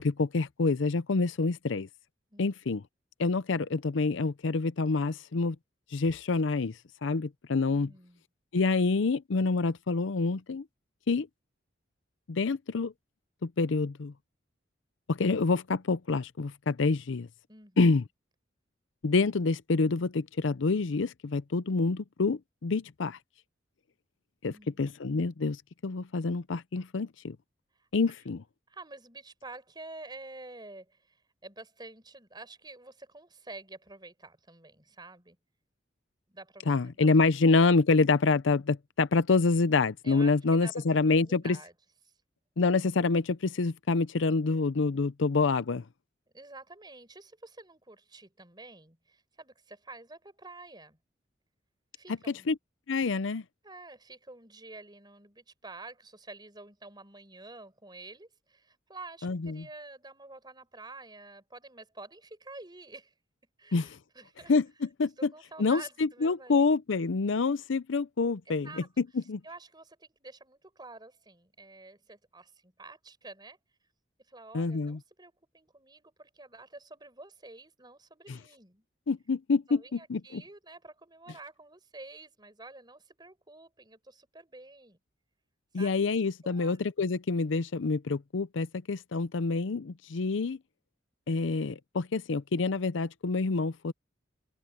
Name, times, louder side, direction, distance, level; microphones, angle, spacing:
voice 1, 0.0-1.9 2.4-2.8 3.2-5.6 5.9-6.7 7.0-7.9 8.5-10.6 11.1-11.3 12.3-12.9 13.4-14.1 15.1-17.3 17.8-18.0 19.0-23.2 24.4-25.6 25.8-27.4 27.9-28.4 36.7-41.6 42.6-45.8 52.5-52.6 52.9-53.4 59.2-59.7 63.7-64.0 64.5-65.1 65.6-69.4 74.5-75.0 79.1-80.4 85.7-90.6 91.3-93.9, left 3 dB, 75° left, 0.6 m, -27 dB
voice 2, 7.7-8.2 17.5-18.0 24.4-24.8 27.7-27.9 28.7-35.4 36.3-37.4 40.0-41.7 46.3-51.0 51.9-52.6 53.6-63.1 63.6-64.5 65.2-66.7 68.5-68.9 69.4-73.6 74.3-78.8 79.7-85.0 85.8-85.9 86.4-86.8, right 2 dB, 20° right, 5.3 m, -49 dB
head